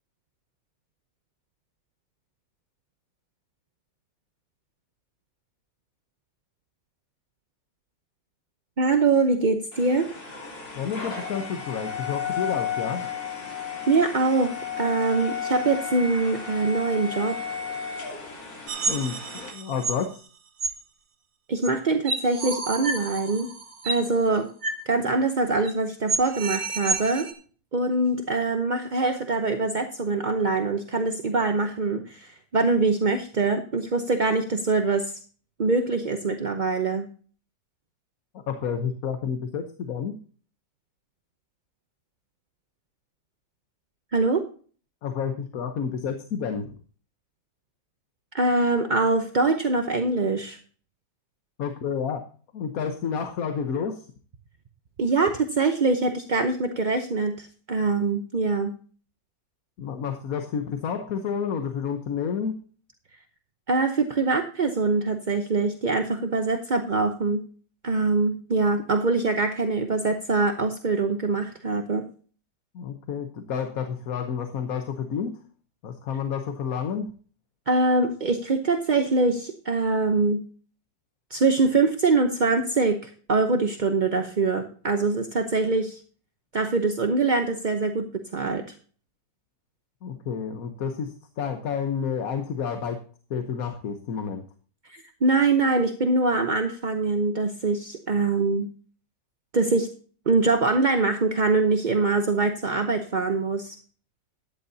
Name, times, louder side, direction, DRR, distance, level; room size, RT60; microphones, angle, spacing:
voice 1, 8.8-10.1 13.9-14.5 14.8-17.4 21.5-23.5 23.8-24.5 24.9-27.3 27.7-35.1 35.6-37.1 44.1-44.4 48.3-50.6 55.0-58.7 63.7-67.5 67.8-72.1 77.7-80.4 81.3-86.0 86.5-88.6 94.9-98.7 99.5-99.9 100.3-103.8, right 3 dB, 45° right, 6 dB, 0.6 m, -23 dB
sound 1, 9.7-19.5, left 7 dB, 75° left, 3.7 m, -33 dB
voice 2, 10.7-13.0 18.8-20.2 38.5-40.2 45.0-46.7 51.6-52.2 52.5-54.1 59.8-62.6 72.7-75.4 75.8-77.1 90.0-93.0 93.3-94.4, left 7 dB, 55° left, 6 dB, 1.3 m, -30 dB
sound 2, 18.7-20.1 20.6-20.7 21.6-21.7 22.1-24.1 24.6-24.8 25.1-25.2 25.6-25.7 26.1-27.3, right 3 dB, 80° right, 2.7 m, -30 dB
13.0 x 10.5 x 2.7 m, 0.41 s
omnidirectional pair, 2.0 m